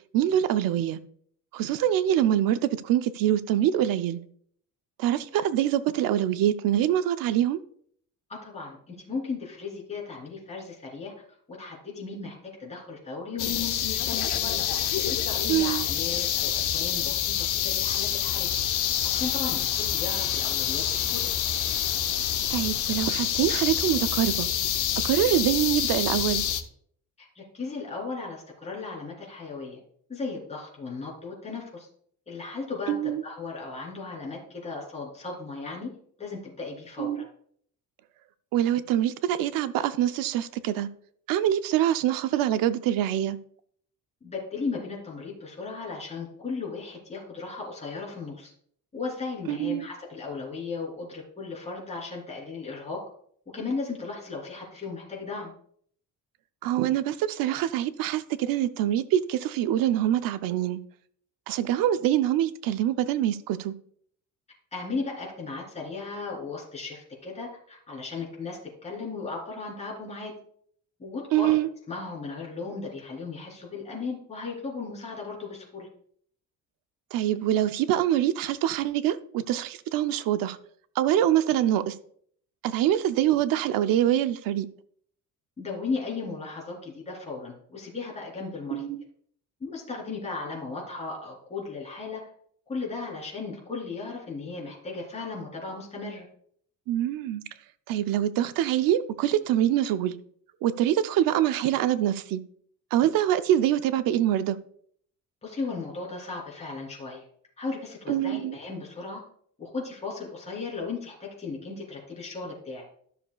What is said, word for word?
مين له الأولوية؟ خصوصًا يعني لمّا المرضى بتكون كتير والتمريض قليل، تعرفي بقى إزاي أضبّط الأولويات من غير ما أضغط عليهم؟ آه طبعًا، أنتِ ممكن تفرزي كده تعملي فرز سريع وتحددي مين محتاج تدخُّل فوري ومين ممكن يستنى شوية، واستخدمي بقى إمم. علامات أو ألوان بسيطة كده للحالات الحرجة، عشان طبعًا الكل يعرف الأولويات بسهولة. طيب ولو حاسين حالتهم متقاربة، أقرر إزاي مين يبدأ الأول؟ ركّزي الأول على استقرار العلامات الحيوية زي الضغط والنبض والتنفس، اللي حالته بقى إمم. بتتدهور أو عنده علامات كده صاد صدمة يعني لازم تبدئي بيه إمم. فورًا. ولو التمريض بدأ يتعب بقى في نُص الشفت كده، أعمل إيه بسرعة عشان أحافظ على جودة الرعاية؟ بدلي ما بين التمريض بسرعة علشان كل واحد ياخد راحة قصيرة في النص، ووزعي المهام اهم. حسب الأولوية وقدرة كل فرد عشان تقللي الإرهاق، وكمان لازم تلاحظي لو في حد فيهم محتاج دعم. هو أنا بس بصراحة ساعات باحس كده إن التمريض بيتكسفوا يقولوا إن هُم تعبانين، أشجعهم إزاي إن هُم يتكلموا بدل ما يسكتوا؟ اعملي بقى اجتماعات سريعة وسط الشفت كده علشان الناس تتكلم ويعبروا عن تعبهم عادي. وجود قائد اهم. يسمعهم من غير لوم ده بيخليهم يحسوا بالأمان وهيطلبوا المساعدة برضو بسهولة. طيب ولو في بقى مريض حالته حرجة والتشخيص بتاعه مش واضح أو ورقه مثلًا ناقص، أتعامل إزاي وأوضح الأولوية للفريق؟ دوني أي ملاحظات جديدة فورا وسيبيها بقى جنب المريض إمم. كده، واستخدمي بقى علامة واضحة أو كود للحالة، كل ده علشان الكل يعرف إن هي محتاجة فعلا متابعة مستمرة. إمم. طيب لو الضغط عالي وكل التمريض مشغول، واضطريت أدخل بقى مع حالة أنا بنفسي، أوزّع وقتي إزاي وأتابع باقي المرضى؟ بصي هو الموضوع ده صعب فعلا شوية، حاولي بس توزعي إمم. المهام بسرعة وخدي فاصل قصير لو انت احتاجتي انك انت ترتبي الشغل بتاعك.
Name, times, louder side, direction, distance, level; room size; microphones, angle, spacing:
voice 1, 0.1-1.0 1.5-4.2 5.0-7.6 15.5-15.8 22.5-24.5 25.0-26.4 32.9-33.2 37.0-37.3 38.5-40.9 41.3-43.4 49.5-49.9 56.6-60.8 61.5-63.7 71.3-71.7 77.1-80.6 81.0-82.0 82.6-84.7 88.7-89.0 96.9-97.4 97.9-100.2 100.6-102.4 102.9-104.6 108.1-108.6, right 11 dB, 90° right, 0.6 m, -25 dB
voice 2, 8.3-11.1 11.5-14.6 15.1-18.5 19.0-21.3 27.2-29.8 30.1-31.9 32.3-35.9 36.2-37.2 44.2-48.5 48.9-53.0 53.5-55.5 64.7-70.3 71.0-71.5 71.9-75.9 85.6-88.9 89.6-92.2 92.7-96.3 105.4-107.3 107.6-109.2 109.6-112.8, left 4 dB, 20° left, 3.5 m, -36 dB
sound 1, 13.4-26.6, left 10 dB, 65° left, 1.0 m, -27 dB
14.0 x 6.7 x 2.3 m
cardioid pair, 150°, 33 cm